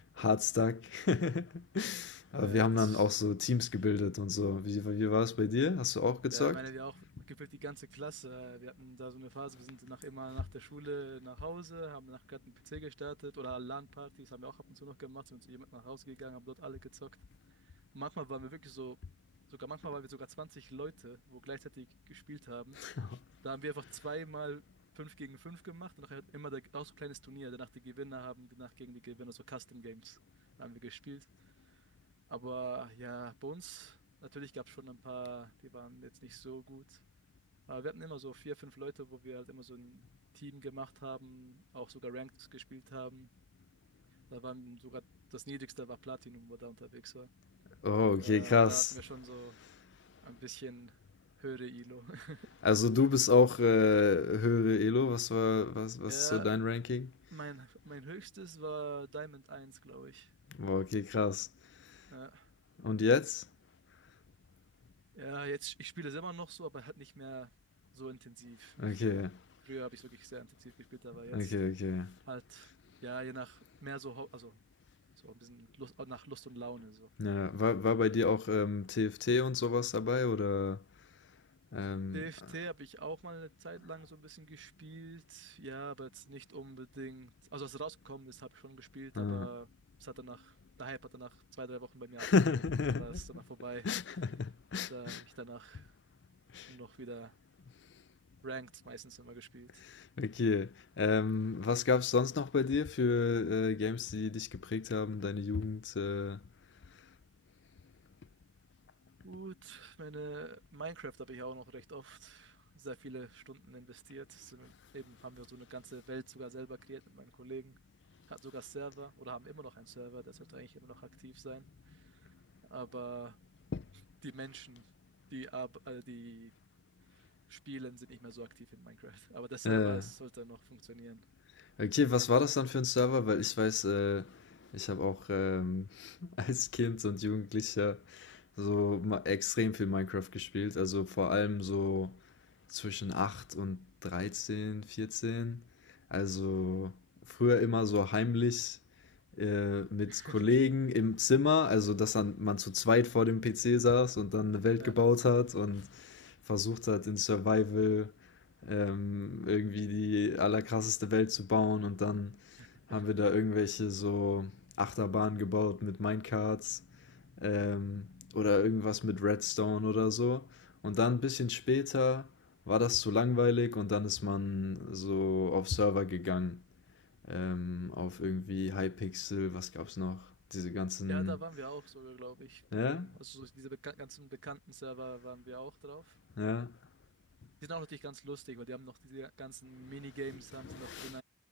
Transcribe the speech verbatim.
Hardstuck. Aber wir haben dann auch so Teams gebildet und so. Wie, wie war es bei dir? Hast du auch gezockt? Ja, meine wir auch gefühlt die ganze Klasse. Wir hatten da so eine Phase, wir sind nach, immer nach der Schule nach Hause, haben nach gerade einen P C gestartet oder LAN-Partys haben wir auch ab und zu noch gemacht, sind zu jemandem nach Hause gegangen, haben dort alle gezockt. Manchmal waren wir wirklich so, sogar manchmal waren wir sogar zwanzig Leute, wo gleichzeitig gespielt haben. Da haben wir einfach zweimal fünf gegen fünf gemacht und nachher immer der, auch so ein kleines Turnier. Danach die Gewinner haben danach gegen die Gewinner so Custom Games haben wir gespielt. Aber ja, bei uns natürlich gab es schon ein paar, die waren jetzt nicht so gut. Aber wir hatten immer so vier, fünf Leute, wo wir halt immer so ein Team gemacht haben, auch sogar Ranked gespielt haben. Da waren sogar, das niedrigste war Platinum, wo da unterwegs war. Oh, okay, äh, krass. Da hatten wir schon so ein bisschen höhere Elo. Also du bist auch äh, höhere Elo, was war, was, was ja, ist so dein Ranking? Mein, mein höchstes war Diamond eins, glaube ich. Oh, okay, krass. Ja. Und jetzt? Ja, jetzt, ich spiele es immer noch so, aber halt nicht mehr so intensiv. Okay. Früher habe ich wirklich sehr intensiv gespielt, aber jetzt okay, okay. halt, ja, je nach mehr so, also so ein bisschen Lust, nach Lust und Laune so. Ja, war, war bei dir auch ähm, T F T und sowas dabei, oder? Ähm, T F T habe ich auch mal eine Zeit lang so ein bisschen gespielt, ja, aber jetzt nicht unbedingt, also als es rausgekommen ist, habe ich schon gespielt, ah. aber es hat danach, der Hype hat danach zwei, drei Wochen bei mir abgegangen, da ist es danach vorbei. Da habe ich danach noch wieder Ranked meistens immer gespielt. Okay, ähm, was gab es sonst noch bei dir für äh, Games, die dich geprägt haben, deine Jugend? Äh? Gut, meine Minecraft habe ich auch noch recht oft sehr viele Stunden investiert. Eben haben wir so eine ganze Welt sogar selber kreiert mit meinen Kollegen. Hat sogar Server oder haben immer noch einen Server, der sollte eigentlich immer noch aktiv sein. Aber die Menschen, die, äh, die spielen, sind nicht mehr so aktiv in Minecraft. Aber der Server äh. sollte noch funktionieren. Okay, was war das dann für ein Server? Weil ich weiß, äh, ich habe auch ähm, als Kind und Jugendlicher so extrem viel Minecraft gespielt. Also vor allem so zwischen acht und dreizehn, vierzehn. Also früher immer so heimlich äh, mit Kollegen im Zimmer, also dass dann man zu zweit vor dem P C saß und dann eine Welt ja. gebaut hat und versucht hat in Survival ähm, irgendwie die allerkrasseste Welt zu bauen, und dann haben wir da irgendwelche so Achterbahnen gebaut mit Minecarts ähm, oder irgendwas mit Redstone oder so, und dann ein bisschen später war das zu langweilig und dann ist man so auf Server gegangen. Ähm, auf irgendwie Hypixel, was gab's noch? Diese ganzen... Ja, da waren wir auch sogar, glaube ich. Ja? Also so diese beka- ganzen bekannten Server waren wir auch drauf. Ja. Die sind auch natürlich ganz lustig, weil die haben noch diese ganzen Minigames, haben sie noch drin.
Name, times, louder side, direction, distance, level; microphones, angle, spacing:
voice 1, 0.2-6.6 22.8-23.1 47.8-48.9 52.6-57.1 60.6-61.5 62.8-63.4 68.8-69.4 71.3-72.1 77.2-80.8 81.7-82.2 89.2-89.5 92.2-93.2 93.8-95.2 96.5-96.7 100.2-100.7 101.0-106.4 123.7-123.8 129.6-130.0 131.8-134.3 134.7-142.2 142.7-145.6 146.1-146.9 147.4-148.8 149.4-158.1 158.6-162.4 162.9-164.5 164.8-166.8 167.4-168.1 168.3-170.5 170.8-172.3 172.7-176.6 177.3-180.2 180.5-181.3 182.7-183.1 186.4-186.7 190.8-191.1, left 5 dB, 65° left, 0.5 m, -30 dB
voice 2, 2.4-3.1 6.3-7.0 7.3-17.1 17.9-19.0 19.5-23.0 23.4-24.6 24.9-30.2 30.6-31.2 32.3-37.0 37.7-40.0 40.3-43.3 44.3-45.0 45.3-47.3 48.2-49.6 50.2-51.0 51.4-52.5 56.1-56.5 57.3-60.3 62.1-62.5 65.1-67.5 67.9-69.2 69.6-71.5 72.3-72.7 73.0-74.6 75.2-77.1 78.1-78.3 82.1-89.7 90.0-92.3 92.7-93.9 94.1-94.2 94.9-95.9 96.7-97.3 98.4-99.8 109.2-117.8 118.3-122.0 122.2-122.3 122.7-123.4 124.2-124.8 125.3-126.5 127.5-131.2 150.0-150.5 154.8-154.9 162.6-163.0 181.1-186.2 187.6-191.2, right 3 dB, 80° right, 1.4 m, -45 dB
head